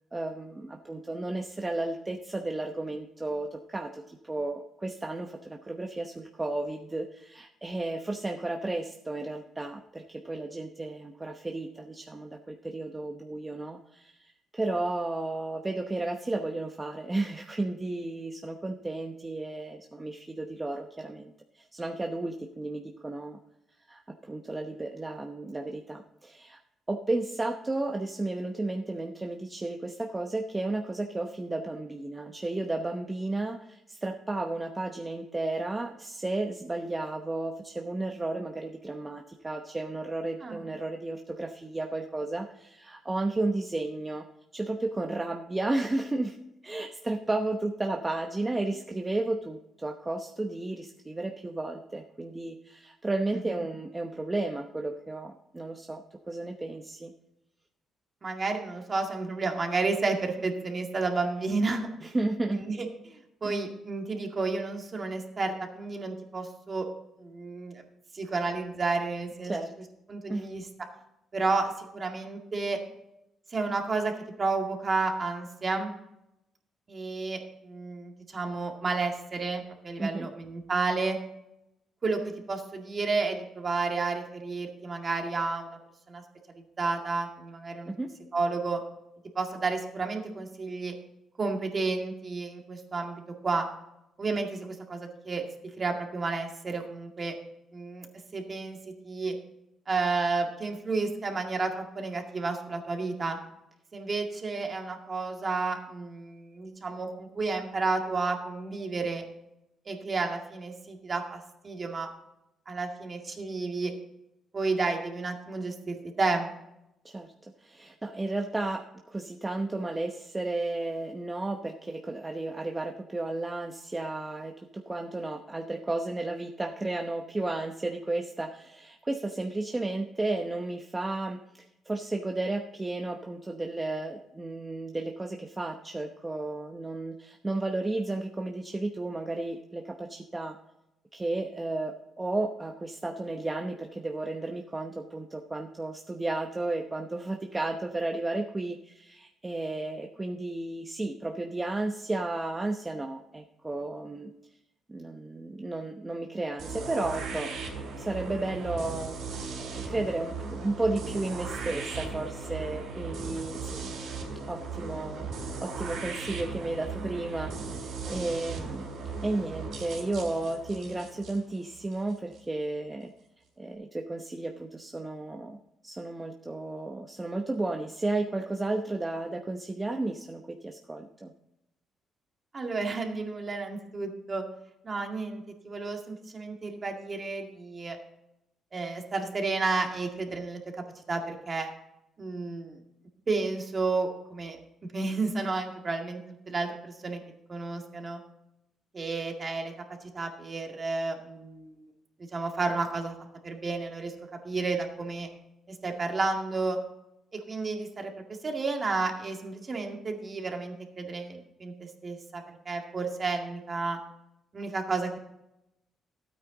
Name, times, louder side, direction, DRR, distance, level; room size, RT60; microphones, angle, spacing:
voice 1, 0.1-23.4 23.9-26.6 26.9-44.2 44.5-46.4 46.6-57.1 62.0-62.6 63.4-63.5 69.4-69.7 70.3-70.5 80.0-80.3 87.9-88.1 117.0-140.6 141.1-154.3 154.9-157.5 158.0-163.8 164.5-168.9 169.2-173.1 173.6-181.3, right 2 dB, 20° right, 3 dB, 0.9 m, -33 dB
voice 2, 58.2-62.2 62.5-66.9 67.2-67.8 68.1-69.5 70.1-70.7 71.3-72.8 73.5-75.9 76.9-81.2 82.0-85.8 86.1-86.2 86.8-87.9 88.3-88.8 89.4-90.9 91.4-93.7 94.2-97.4 97.7-98.1 98.3-99.4 99.9-103.4 103.9-109.2 109.9-112.1 112.7-113.9 114.5-116.5 182.5-184.4 184.8-188.0 188.7-190.6 191.1-191.7 192.2-192.8 193.3-194.6 194.9-197.2 197.5-198.2 198.9-199.7 200.1-201.9 202.3-203.1 203.4-204.1 204.4-205.3 205.7-206.8 207.3-214.0 214.5-215.2, right 3 dB, 35° right, 3 dB, 2.0 m, -31 dB
sound 1, 156.6-172.4, right 4 dB, 75° right, 3.6 m, -37 dB
13.0 x 9.0 x 3.9 m, 0.86 s
cardioid pair, 90°, 0 cm